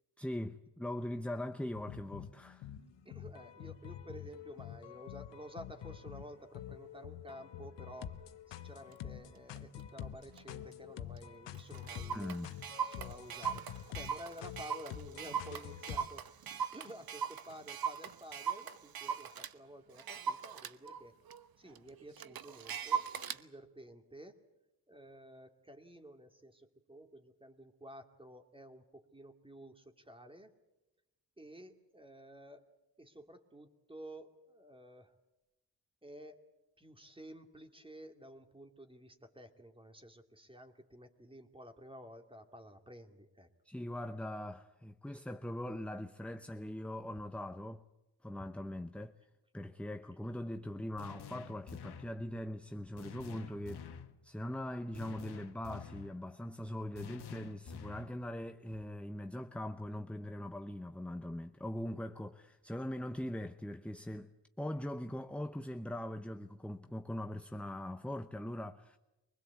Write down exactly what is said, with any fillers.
Sì, l'ho utilizzata anche io qualche volta. Eh, io, io per esempio mai, l'ho usa- l'ho usata forse una volta per prenotare un campo, però sinceramente è, è tutta roba recente che non ho mai, non sono mai Mm. messo a usare. Beh, morale della favola, quindi mi ha un po' iniziato a questo padel, padel, padel, finché ho fatto una volta una partita, e devo dire che sì, mi è piaciuto molto, divertente, eh, carino nel senso che comunque giocando in quattro è un pochino più sociale e, eh, e soprattutto eh, è più semplice da un punto di vista tecnico, nel senso che se anche ti metti lì un po' la prima volta, la palla la prendi, ecco. Sì, guarda, eh, questa è proprio la differenza che io ho notato fondamentalmente, perché ecco, come ti ho detto prima, ho fatto qualche partita di tennis e mi sono reso conto che se non hai, diciamo, delle basi abbastanza solide del tennis, puoi anche andare eh, in mezzo al campo e non prendere una pallina fondamentalmente. O comunque, ecco, secondo me non ti diverti perché se o giochi con, o tu sei bravo e giochi con, con una persona forte, allora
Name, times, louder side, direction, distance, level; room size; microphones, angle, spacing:
voice 1, 0.2-2.7 12.1-12.5 43.6-47.8 48.2-49.1 49.5-53.9 54.2-64.3 64.6-69.0, left 1 dB, 5° left, 0.8 m, -41 dB
sound 1, 1.7-16.1, left 10 dB, 90° left, 1.1 m, -47 dB
voice 2, 3.0-21.1 21.6-24.4 24.9-30.5 31.4-32.6 33.0-35.1 36.0-36.4 36.8-43.5 50.0-50.2, equal, 10° right, 2.5 m, -52 dB
Clock, 8.9-9.0 9.6-9.8 10.4-10.5 10.7-10.8 11.2-11.3 11.5-19.5 20.0-23.4, right 7 dB, 55° right, 1.1 m, -40 dB
sound 2, 51.0-52.2 53.0-54.1 54.9-56.2 57.0-58.2, left 7 dB, 65° left, 1.6 m, -48 dB
24.5 x 20.5 x 8.3 m
cardioid pair, 80°, 42 cm